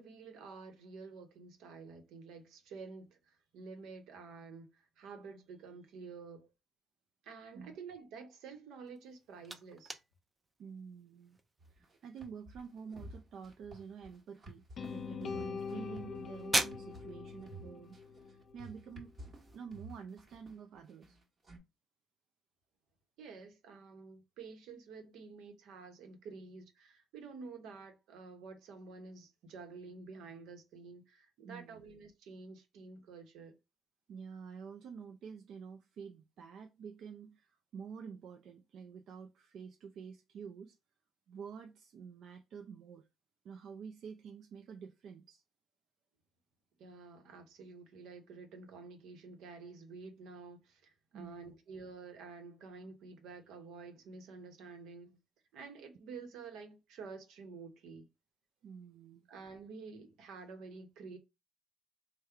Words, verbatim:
revealed our real working style, I think, like strength, limit, and habits become clear. And I think like that self-knowledge is priceless. Mm. I think work from home also taught us, you know, empathy. Like everyone is dealing with their own situation at home. We have become, you know, more understanding of others. Yes, um, patience with teammates has increased. We don't know that uh, what someone is juggling behind the screen. That Mm. awareness changed team culture. Yeah, I also noticed, you know, feedback became more important. Like without face-to-face cues, words matter more. You know, how we say things make a difference. Yeah, absolutely. Like written communication carries weight now, Mm. and clear and kind feedback avoids misunderstanding, and it builds a like trust remotely. Mm. And we had a very great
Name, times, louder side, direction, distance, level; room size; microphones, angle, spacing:
voice 1, 0.0-6.5 7.2-10.0 23.2-33.5 46.8-55.2 55.5-58.1 59.3-61.2, right 4 dB, 90° right, 0.9 m, -50 dB
sound 1, 8.9-19.6, right 2 dB, 15° right, 0.5 m, -43 dB
voice 2, 10.6-11.4 11.7-14.6 14.9-19.1 19.5-21.2 31.4-31.8 34.1-40.8 41.3-43.1 43.4-45.4 51.1-51.5 58.6-59.3, right 6 dB, 70° right, 0.4 m, -49 dB
sound 2, 11.6-21.6, right 1 dB, 45° right, 1.2 m, -53 dB
sound 3, 14.8-18.8, left 5 dB, 55° left, 0.4 m, -43 dB
3.5 x 2.2 x 4.4 m
cardioid pair, 90°, 0 cm